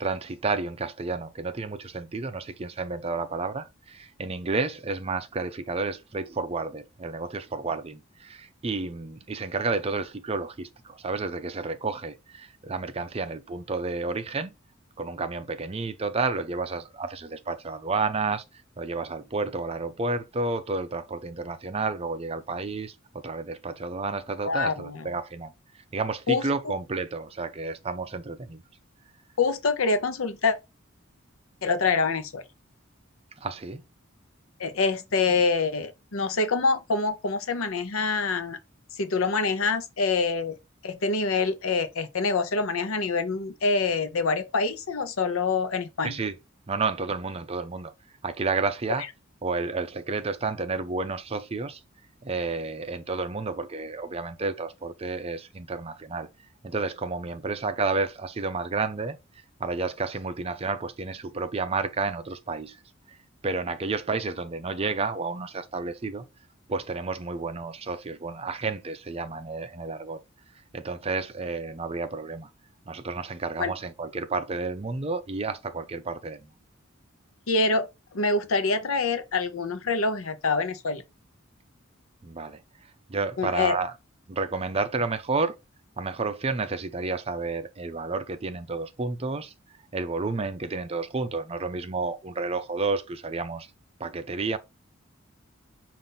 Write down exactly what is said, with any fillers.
transitario en castellano, que no tiene mucho sentido, no sé quién se ha inventado la palabra. En inglés es más clarificador, es freight forwarder, el negocio es forwarding. Y, y se encarga de todo el ciclo logístico, ¿sabes? Desde que se recoge la mercancía en el punto de origen, con un camión pequeñito, tal, lo llevas, a, haces el despacho a aduanas, lo llevas al puerto o al aeropuerto, todo el transporte internacional, luego llega al país, otra vez despacho a aduanas, tal, tal, tal, hasta la entrega final. Digamos, ciclo justo, completo, o sea que estamos entretenidos. Justo quería consultar que lo traer a Venezuela. ¿Ah, sí? Este, no sé cómo, cómo, cómo se maneja, si tú lo manejas, eh, este nivel, eh, este negocio lo manejas a nivel eh, de varios países o solo en España. Sí, sí, no, no, en todo el mundo, en todo el mundo. Aquí la gracia o el, el secreto está en tener buenos socios eh, en todo el mundo, porque obviamente el transporte es internacional. Entonces, como mi empresa cada vez ha sido más grande, ahora ya es casi multinacional, pues tiene su propia marca en otros países. Pero en aquellos países donde no llega o aún no se ha establecido, pues tenemos muy buenos socios, bueno, agentes se llaman en el, en el argot. Entonces eh, no habría problema. Nosotros nos encargamos bueno, en cualquier parte del mundo y hasta cualquier parte del mundo. Quiero, me gustaría traer algunos relojes acá a Venezuela. Vale. Yo para eh, recomendarte lo mejor, la mejor opción necesitaría saber el valor que tienen todos juntos, el volumen que tienen todos juntos. No es lo mismo un reloj o dos que usaríamos paquetería,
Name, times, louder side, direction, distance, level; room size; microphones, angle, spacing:
voice 1, 0.0-14.5 15.0-18.4 18.8-25.5 25.9-28.6 33.4-33.8 46.0-46.4 46.7-47.9 48.2-49.0 49.4-51.8 52.2-56.3 56.6-59.2 59.6-62.8 63.4-66.2 66.7-70.2 70.7-72.5 72.9-76.5 82.2-82.6 83.1-83.9 84.3-85.6 86.0-89.5 89.9-93.7 94.0-94.6, right 3 dB, 30° right, 0.5 m, -31 dB
voice 2, 24.4-25.1 26.3-26.7 29.4-30.6 31.6-32.4 34.6-38.6 39.0-40.6 40.8-46.2 73.6-73.7 77.5-77.9 78.1-81.0 83.4-83.8, left 4 dB, 90° left, 0.7 m, -26 dB
5.4 x 2.6 x 3.8 m
head